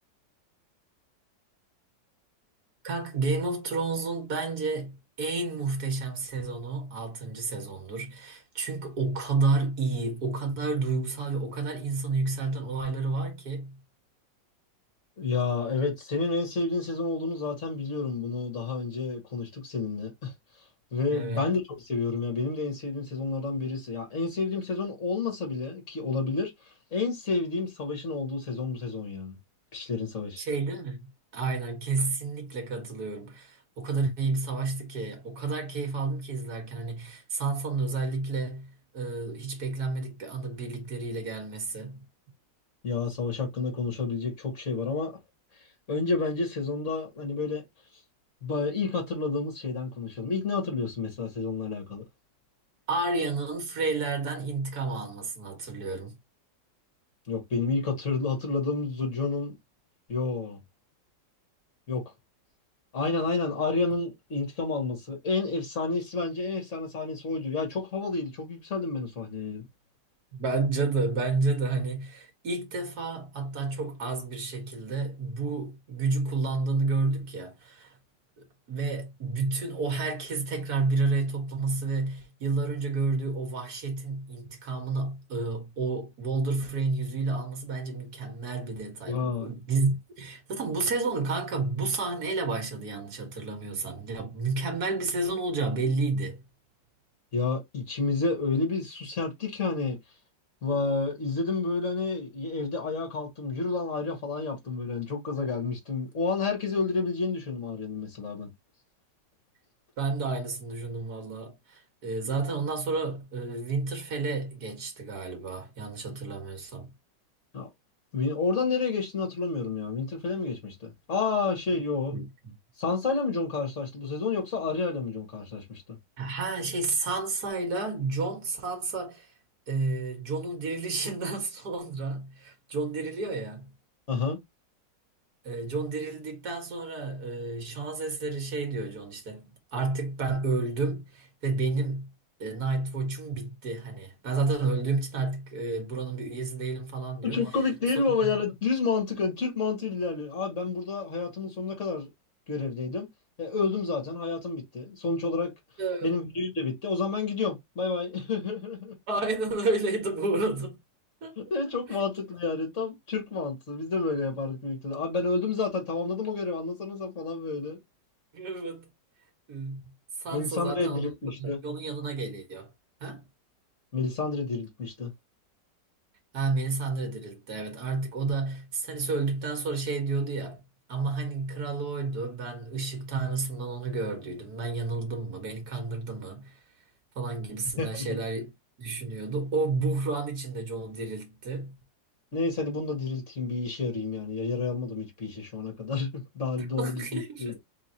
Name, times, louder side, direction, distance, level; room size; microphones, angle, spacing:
voice 1, 2.8-13.8 21.1-21.5 30.4-42.0 52.9-56.2 70.3-78.0 78.4-96.4 110.0-116.9 121.7-122.3 126.2-129.3 129.7-133.7 135.4-142.1 142.4-147.4 148.2-148.3 155.8-156.2 159.1-160.8 161.2-161.3 161.9-162.0 168.3-168.9 169.5-169.9 170.2-171.1 171.4-172.7 173.0-173.2 176.3-180.6 180.9-186.6 187.2-188.5 188.8-191.7 196.6-197.6, right 3 dB, 60° right, 2.1 m, -31 dB
voice 2, 15.2-20.3 20.9-26.5 26.9-29.4 29.7-30.4 42.8-45.1 45.9-47.6 48.4-52.0 57.3-59.6 60.1-60.6 61.9-62.0 62.9-69.7 89.1-89.5 97.3-100.0 100.6-108.5 117.5-117.7 118.1-122.1 122.8-126.0 134.1-134.4 147.2-152.1 152.5-153.1 153.4-155.5 156.0-159.0 161.4-167.8 170.3-171.6 173.9-175.1 187.8-188.2 192.3-197.6, left 4 dB, 45° left, 2.2 m, -30 dB
4.3 x 3.9 x 2.9 m
omnidirectional pair, 2.0 m